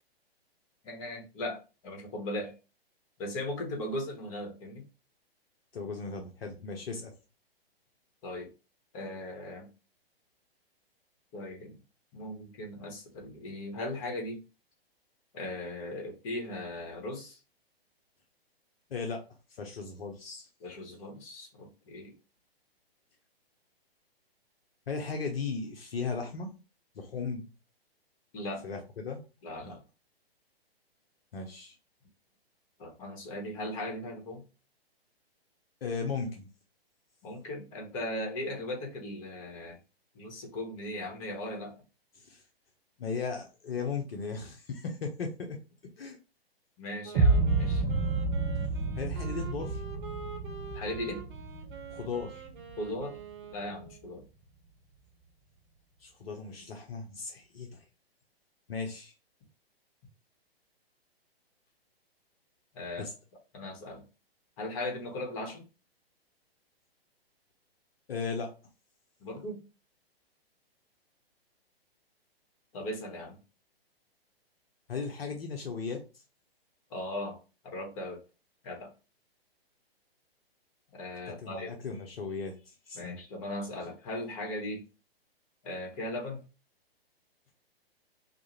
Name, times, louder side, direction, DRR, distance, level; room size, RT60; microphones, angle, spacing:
voice 1, 0.8-2.6 3.2-4.8 8.2-8.5 8.9-9.7 11.3-11.8 12.1-14.4 15.3-17.4 20.6-22.1 28.3-28.6 29.4-29.8 32.8-34.4 37.2-39.8 40.1-41.8 46.8-47.9 50.7-51.2 52.8-53.2 53.5-54.2 62.7-63.1 63.5-64.0 64.6-65.6 69.2-69.6 72.7-73.4 76.9-77.4 77.6-78.2 78.6-78.9 80.9-81.7 82.9-84.8 85.6-86.4, left 1 dB, 35° left, 1 dB, 1.0 m, -38 dB
voice 2, 5.7-7.1 18.9-20.5 24.9-26.5 27.0-27.5 28.6-29.2 29.6-29.7 31.3-31.7 35.8-36.5 42.2-42.4 43.0-45.6 46.0-46.2 49.0-49.8 51.9-52.5 56.0-57.8 58.7-59.1 63.0-63.1 68.1-68.5 74.9-76.2 81.4-83.2, left 5 dB, 70° left, 3 dB, 0.7 m, -36 dB
Wind instrument woodwind instrument, 46.9-54.1, right 6 dB, 55° right, 0.7 m, -46 dB
sound 1, 47.1-53.2, right 3 dB, 20° right, 0.4 m, -30 dB
2.3 x 2.0 x 3.0 m, 0.30 s
figure-of-eight pair, 120°, 31 cm